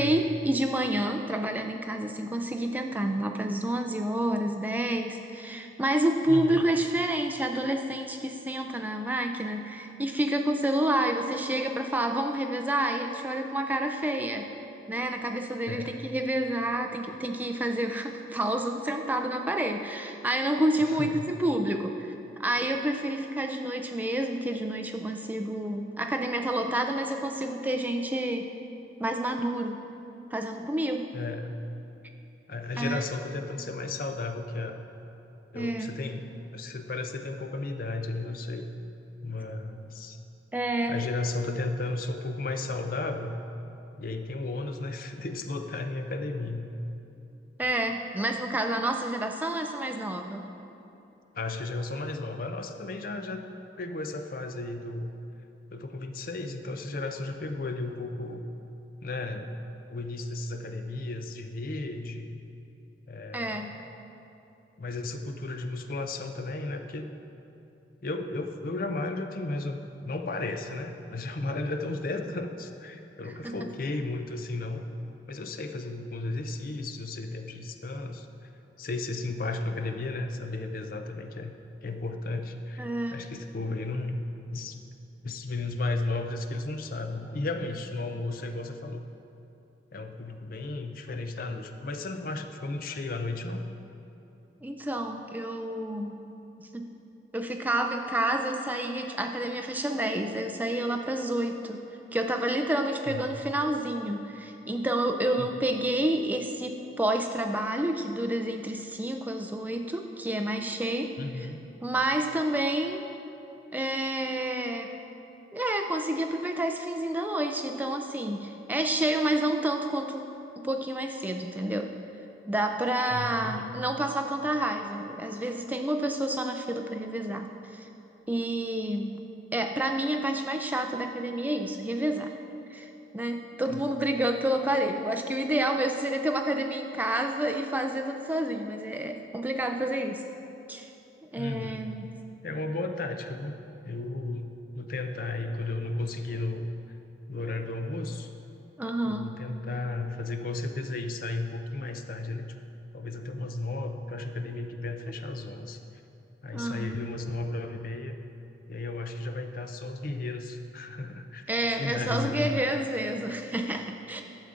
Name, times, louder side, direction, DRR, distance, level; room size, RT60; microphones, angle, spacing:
voice 1, 0.0-14.5 14.9-22.1 22.4-28.5 29.0-29.8 30.3-31.1 32.8-33.0 35.5-35.9 40.5-41.0 47.6-50.4 63.3-63.7 73.4-73.7 82.8-83.2 94.6-96.2 96.7-96.9 97.3-101.8 102.1-111.5 111.8-113.1 113.7-114.9 115.5-121.9 122.5-127.9 128.3-129.2 129.5-132.3 132.7-140.2 140.7-140.9 141.2-142.1 148.8-149.4 156.5-157.0 161.5-164.2, right 1 dB, 10° right, 5 dB, 0.4 m, -29 dB
voice 2, 6.3-6.6 15.7-15.9 21.0-21.3 31.1-31.5 32.5-34.8 35.5-38.7 39.2-40.2 40.9-43.3 44.0-46.7 51.3-53.4 53.8-55.1 55.7-58.4 59.0-59.6 59.9-62.4 63.1-63.7 64.8-67.1 68.0-74.8 75.3-78.3 78.8-81.5 81.8-82.9 83.1-84.2 84.5-84.8 85.2-89.0 89.9-93.6 103.1-103.3 105.4-105.5 111.2-111.6 123.1-123.7 133.7-133.8 141.4-141.8 142.4-143.6 143.8-146.7 147.3-148.3 149.0-152.5 152.9-155.8 156.4-158.2 158.7-161.4 161.7-162.7, left 2 dB, 50° left, 6 dB, 0.5 m, -34 dB
12.0 x 7.2 x 3.7 m, 2.9 s
head